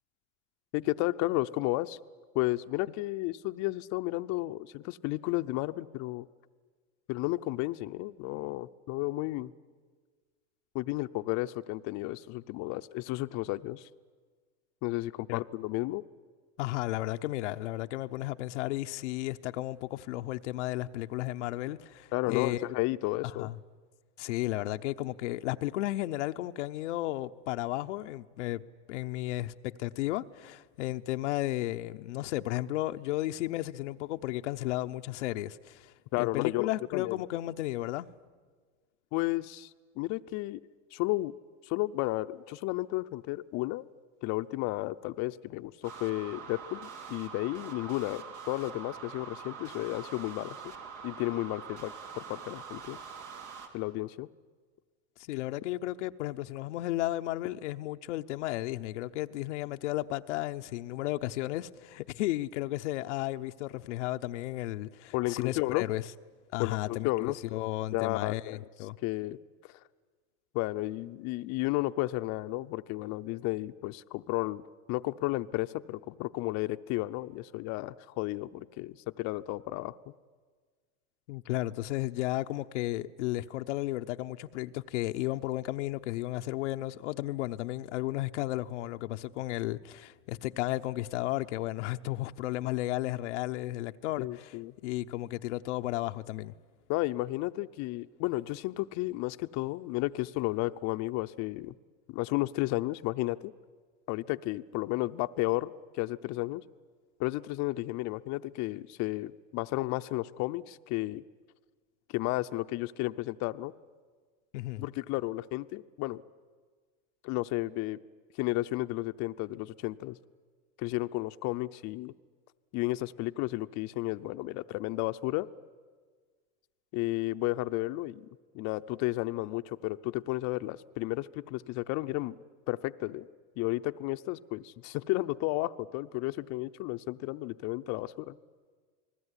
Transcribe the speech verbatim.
Hey, ¿qué tal, Carlos? ¿Cómo vas? Pues mira que estos días he estado mirando ciertas películas de Marvel, pero, pero no me convencen, ¿eh? No, no veo muy, muy bien el progreso que han tenido estos últimos, as- estos últimos años. No sé si Mira, compartes lo mismo. ajá, la verdad que mira, la verdad que me pones a pensar y sí está como un poco flojo el tema de las películas de Marvel. Claro, ¿no? El Eh, C G I y todo eso. ajá. Sí, la verdad que como que las películas en general como que han ido para abajo en, eh, en mi expectativa en tema de, no sé, por ejemplo, yo D C me decepcioné un poco porque he cancelado muchas series. En Claro, no, yo, películas yo creo como también. que han mantenido, ¿verdad? Pues mira que solo, solo, bueno, a ver, yo solamente voy a defender una, que la última tal vez que me gustó fue Deadpool, y de ahí ninguna. Todas las demás que han sido recientes eh, han sido muy malas, ¿sí? Y tienen muy mal feedback por parte de la gente, de la audiencia. Sí, la verdad que yo creo que, por ejemplo, si nos vamos del lado de Marvel, es mucho el tema de Disney. Creo que Disney ha metido la pata en sin número de ocasiones y creo que se ha visto reflejado también en el Por la cine de inclusión, ¿no? superhéroes. Por la Ajá, tema de inclusión, ¿no? inclusión, tema Ya, de es esto. que, bueno, y, y, y uno no puede hacer nada, ¿no? Porque, bueno, Disney, pues, compró, no compró la empresa, pero compró como la directiva, ¿no? Y eso ya es jodido porque está tirando todo para abajo. Claro, entonces ya como que les corta la libertad a muchos proyectos que iban por buen camino, que iban a ser buenos, o también, bueno, también algunos escándalos como lo que pasó con el, este Kang el Conquistador, que bueno, tuvo problemas legales reales del actor Sí, sí. y como que tiró todo para abajo también. No, imagínate que, bueno, yo siento que más que todo, mira que esto lo hablaba con un amigo hace, hace unos tres años, imagínate, ahorita que por lo menos va peor que hace tres años, pero hace tres años le dije, mira, imagínate que se basaron más en los cómics que, que más en lo que ellos quieren presentar, ¿no? Ujú. Porque claro, la gente, bueno, no sé, de generaciones de los setenta, de los ochenta, crecieron con los cómics y, y ven estas películas y lo que dicen es, bueno, mira, tremenda basura, eh, voy a dejar de verlo y, y nada, tú te desanimas mucho, pero tú te pones a ver las primeras películas que sacaron y eran perfectas, ¿eh? Y ahorita con estas, pues, están tirando todo abajo, todo el progreso que han hecho lo están tirando literalmente a la basura.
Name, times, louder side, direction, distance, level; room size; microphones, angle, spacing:
voice 1, 0.7-2.0 2.3-6.3 7.1-9.5 10.7-13.9 14.8-16.0 22.1-23.5 36.1-37.2 39.1-40.6 40.9-41.3 41.6-43.8 44.2-50.6 51.0-53.0 53.7-54.3 65.1-65.9 66.6-67.6 67.9-68.6 69.0-69.4 70.5-74.6 74.9-80.0 94.2-94.7 96.9-101.7 102.1-103.5 104.1-106.6 107.2-111.2 112.1-113.7 114.8-116.2 117.2-118.0 118.3-120.2 120.8-122.1 122.7-125.5 126.9-128.3 128.5-132.4 132.7-133.3 133.6-138.3, left 19 dB, 55° left, 0.7 m, -33 dB
voice 2, 16.6-22.7 23.3-23.6 24.2-28.6 28.9-38.1 55.3-66.0 66.5-69.0 81.3-94.5 94.8-96.5 114.5-114.9, left 16 dB, 90° left, 0.9 m, -34 dB
sound 1, 45.8-53.7, right 6 dB, 70° right, 3.8 m, -44 dB
28.5 x 20.0 x 9.9 m
supercardioid pair, 120°, 35 cm